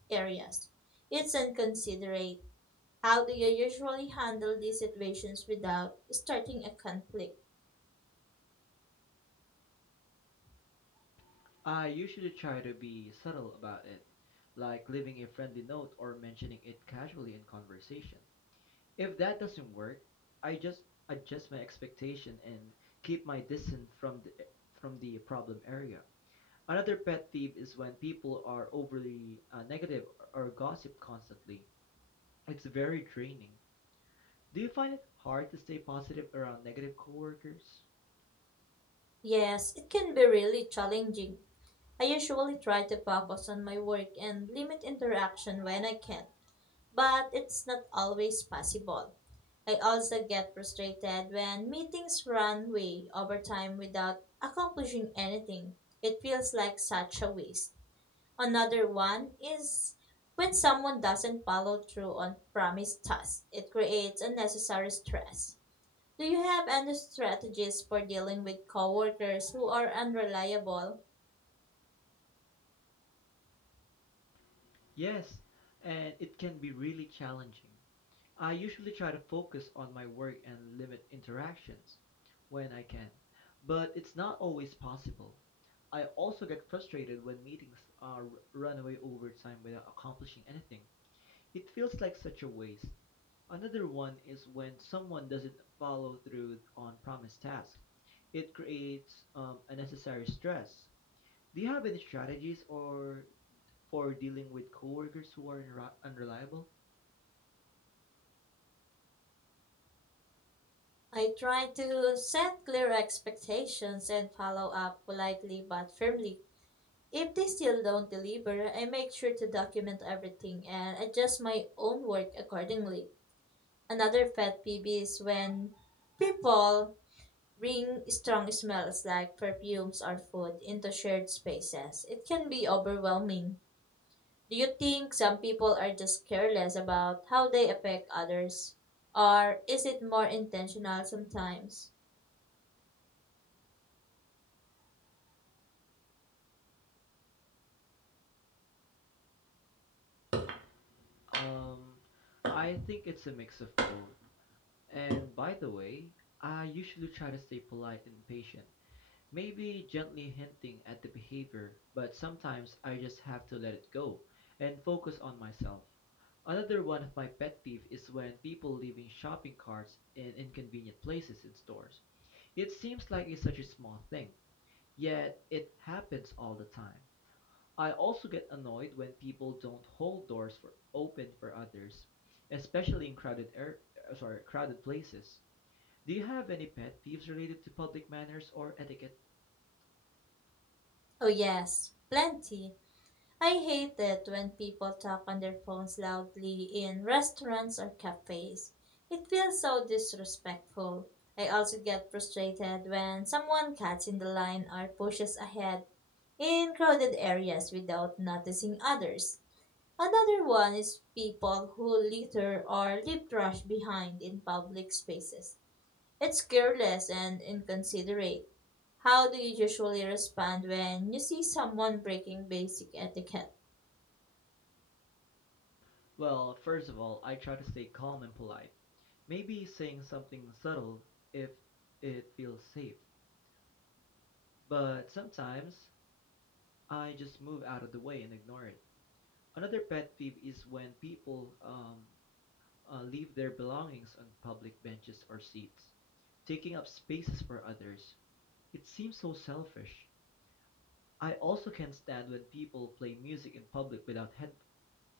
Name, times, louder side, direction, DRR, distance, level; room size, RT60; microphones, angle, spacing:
voice 1, 0.1-0.5 1.1-2.3 3.0-7.3 39.2-41.3 42.0-46.2 46.9-49.1 49.7-54.1 54.4-55.7 56.0-57.7 58.4-59.8 60.4-65.5 66.2-71.0 111.1-116.4 117.1-123.0 123.9-125.7 126.2-126.9 127.6-133.6 134.5-138.7 139.1-141.9 191.2-192.7 193.4-198.6 199.3-201.0 201.4-205.8 206.4-209.3 210.0-215.4 216.2-218.4 219.0-223.4, left 1 dB, 5° right, 2 dB, 0.6 m, -33 dB
voice 2, 11.6-14.0 14.3-18.2 18.7-20.0 20.4-20.8 21.1-24.3 24.8-26.0 26.3-30.0 30.3-31.6 32.5-33.6 34.2-37.8 75.0-77.8 78.4-82.0 82.3-85.4 85.9-90.8 91.1-91.4 91.7-92.9 93.5-97.8 98.1-100.9 101.2-103.3 103.9-106.6 151.4-154.1 154.9-156.1 156.4-158.7 158.9-165.8 166.2-172.0 172.2-174.3 174.7-177.0 177.3-180.6 180.9-182.0 182.3-185.4 185.9-189.1 225.9-228.7 229.0-231.0 231.3-231.5 232.0-232.9 234.7-235.9 236.9-238.8 239.5-242.1 242.8-245.9 246.5-248.1 248.8-250.1 251.2-254.6, left 5 dB, 60° left, 4 dB, 0.3 m, -41 dB
sound 1, 150.3-150.6 151.3-151.7 152.4-152.9 153.8-154.3 154.9-155.3, right 3 dB, 60° right, 0.7 m, -36 dB
2.6 x 2.5 x 3.1 m, 0.28 s
head